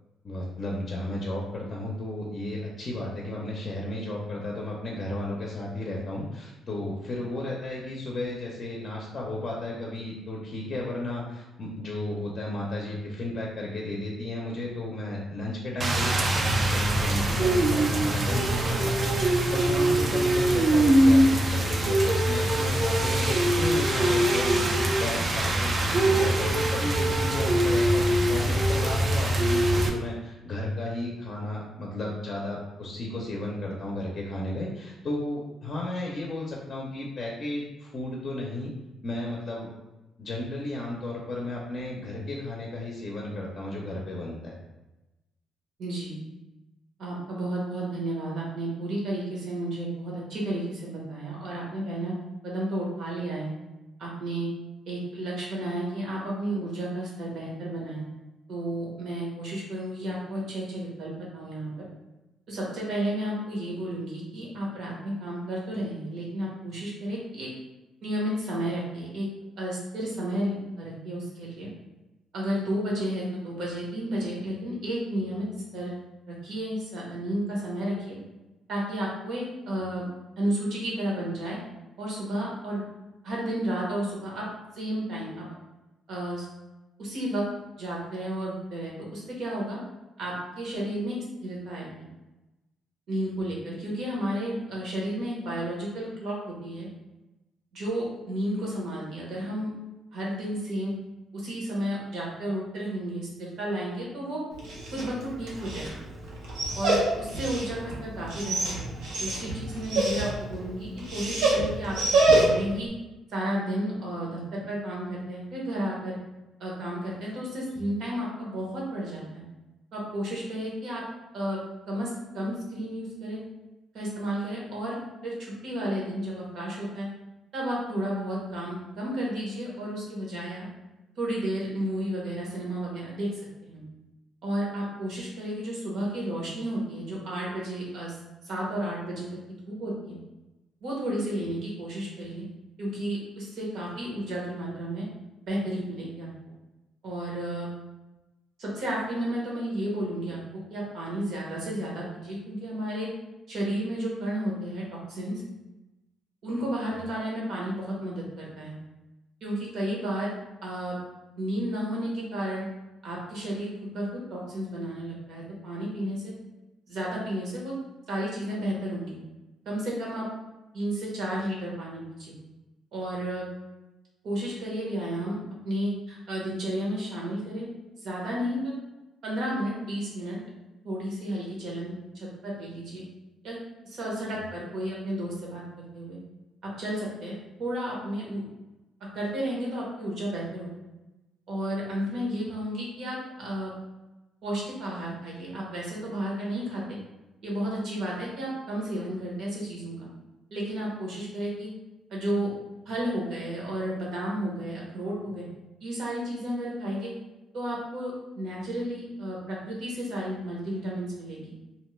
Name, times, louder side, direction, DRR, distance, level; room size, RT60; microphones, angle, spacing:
voice 1, 0.2-38.7 39.0-39.7 40.2-44.6, left 1 dB, 45° left, -2 dB, 0.5 m, -34 dB
Rain, 15.8-29.9, right 1 dB, 35° right, 0.4 m, -23 dB
voice 2, 45.8-46.2 47.0-52.1 52.4-53.6 54.0-54.5 54.9-58.0 58.5-61.7 62.5-67.5 68.0-69.3 69.6-71.7 72.3-75.5 75.7-75.9 76.3-78.2 78.7-80.1 80.4-81.6 82.0-82.8 83.2-84.4 84.7-85.5 86.1-86.5 87.0-87.4 87.8-89.8 90.2-92.1 93.1-96.9 97.7-99.7 100.1-100.9 101.3-104.4 104.9-105.9 106.7-108.9 109.2-112.0 112.4-112.9 113.3-116.2 116.6-119.5 119.9-121.0 121.3-121.6 121.9-123.4 123.9-127.1 127.5-130.7 131.2-133.3 133.6-133.8 134.4-140.2 140.8-142.4 142.8-145.1 145.5-146.3 147.0-147.7 148.6-153.1 153.5-155.4 156.4-158.7 159.4-160.3 160.6-160.9 161.4-162.6 163.0-166.3 166.9-167.7 168.1-169.2 169.6-170.3 170.7-172.3 172.9-173.5 174.2-175.4 175.6-177.7 178.0-178.7 179.2-180.4 180.8-183.0 183.4-183.6 183.8-186.2 186.8-187.3 187.6-188.4 189.1-190.7 191.5-193.7 194.4-197.0 197.4-200.0 200.5-201.7 202.1-202.5 202.9-205.5 205.8-207.1 207.5-211.5, right 1 dB, 70° right, -4 dB, 1.0 m, -32 dB
Dog, 104.5-112.8, right 2 dB, 90° right, 0.7 m, -27 dB
2.6 x 2.1 x 3.1 m, 1.0 s
cardioid pair, 90°, 0 cm